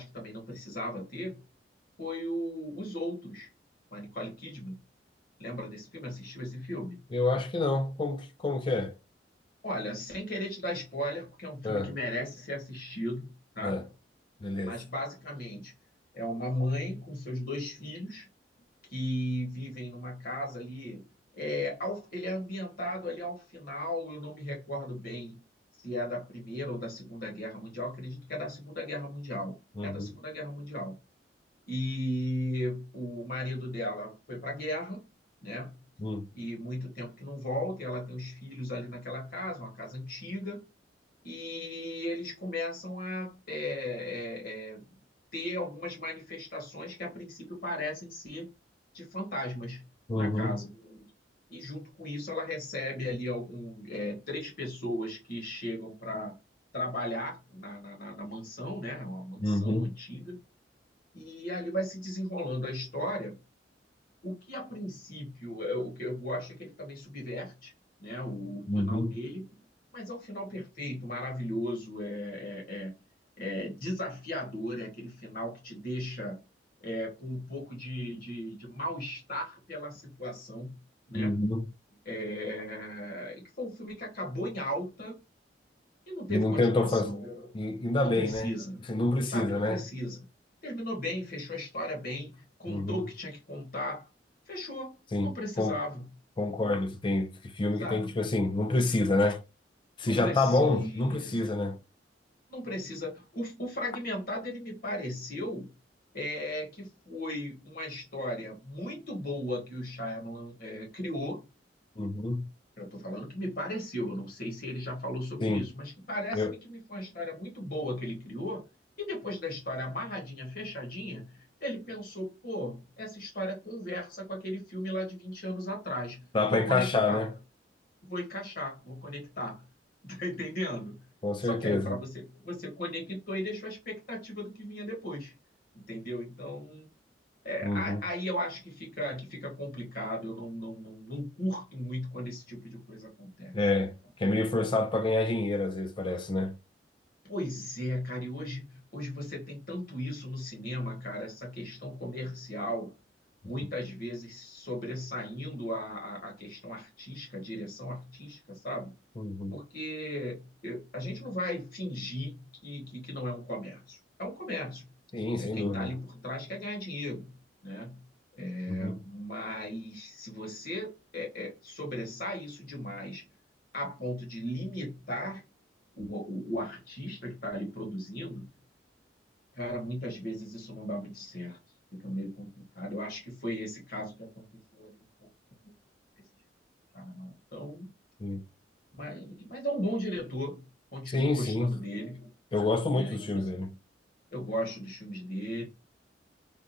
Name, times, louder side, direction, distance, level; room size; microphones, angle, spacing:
voice 1, 0.0-1.4 2.0-3.5 3.9-4.8 5.4-7.0 9.6-13.3 13.5-13.8 14.6-15.7 16.1-18.3 18.9-21.0 21.3-25.4 25.8-31.0 31.7-35.0 35.4-35.7 36.3-40.7 41.2-44.9 45.3-48.5 48.9-49.8 50.1-51.1 51.5-56.4 56.7-60.4 61.1-63.4 64.2-67.7 68.0-69.4 69.9-72.9 73.4-76.4 76.8-80.8 81.1-81.3 82.0-85.2 86.1-87.5 88.0-88.8 89.2-90.3 90.6-94.1 94.5-96.1 97.8-98.1 100.0-101.4 102.5-105.7 106.1-111.4 112.8-118.6 119.0-127.3 128.1-129.6 130.0-131.0 131.4-135.3 135.7-136.9 137.4-143.9 147.3-152.9 153.4-158.9 159.5-164.9 165.3-167.4 167.6-168.0 168.4-173.3 173.7-175.4 175.9-178.5 179.5-181.6 181.9-185.3 186.9-187.9 188.9-190.6 190.9-192.3 192.9-193.5 194.3-195.7, left 1 dB, 55° left, 1.6 m, -36 dB
voice 2, 7.1-8.9 11.6-11.9 13.6-13.8 14.4-14.8 29.8-30.1 36.0-36.3 50.1-50.6 59.4-59.9 68.7-69.1 81.1-81.7 86.3-87.1 87.5-88.5 88.9-89.8 92.7-93.0 95.1-95.7 96.4-99.4 100.0-101.8 112.0-112.5 115.4-115.7 116.3-116.5 126.3-127.3 131.2-132.0 137.6-138.0 143.5-146.5 159.2-159.5 165.1-165.9 168.7-169.0 188.2-188.4 191.1-191.8 192.5-193.7, left 2 dB, 30° left, 0.4 m, -28 dB
3.5 x 2.5 x 2.6 m
head